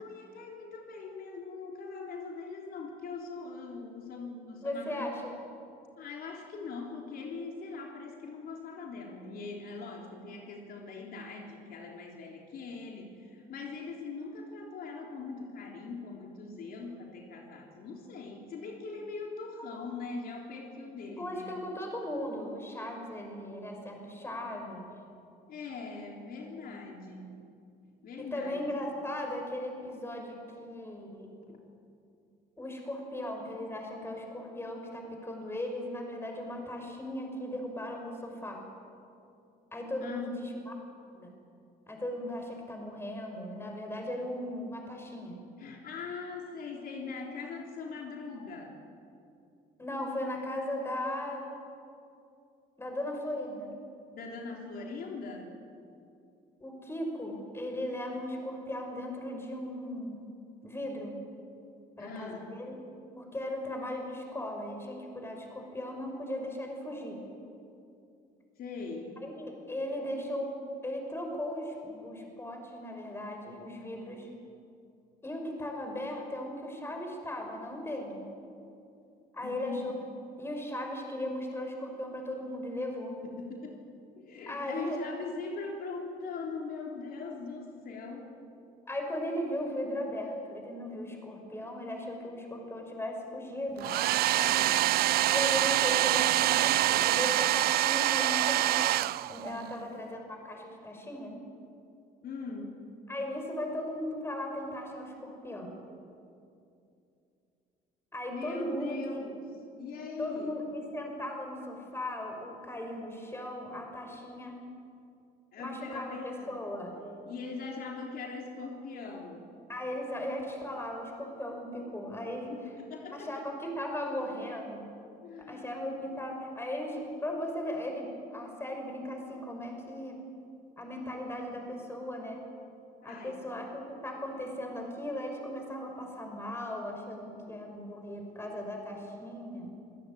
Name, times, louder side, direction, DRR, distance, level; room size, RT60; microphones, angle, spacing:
voice 1, 0.0-5.2 6.0-21.6 25.5-27.4 28.0-28.7 31.5-31.6 40.0-40.4 45.6-48.8 54.1-55.6 62.0-62.5 68.6-69.2 79.4-79.9 83.2-83.8 84.2-88.3 94.3-94.8 99.5-99.7 102.2-102.8 108.3-109.5 109.8-110.5 115.5-116.5 117.3-119.5 122.5-123.4 125.2-125.8 126.3-126.4 133.0-133.5, left 4 dB, 60° left, 0 dB, 3.6 m, -41 dB
voice 2, 4.6-5.3 21.2-24.9 28.2-31.3 32.6-38.6 39.7-40.7 41.1-41.3 41.9-45.4 49.8-51.4 52.8-53.7 56.6-60.2 60.6-61.2 62.0-62.7 63.2-67.2 69.2-70.5 70.8-74.3 75.2-78.2 79.3-79.9 80.4-83.1 84.5-85.0 88.9-93.9 95.3-98.9 99.3-101.4 103.1-105.8 108.1-109.2 110.2-114.5 115.6-116.9 119.7-122.5 123.1-124.9 125.5-130.2 130.8-132.4 133.0-139.7, left 1 dB, 15° left, 2 dB, 5.6 m, -37 dB
Domestic sounds home sounds, 93.8-99.7, right 14 dB, 65° right, 0.5 m, -26 dB
26.5 x 17.0 x 8.9 m, 2.6 s
cardioid pair, 110°, 17 cm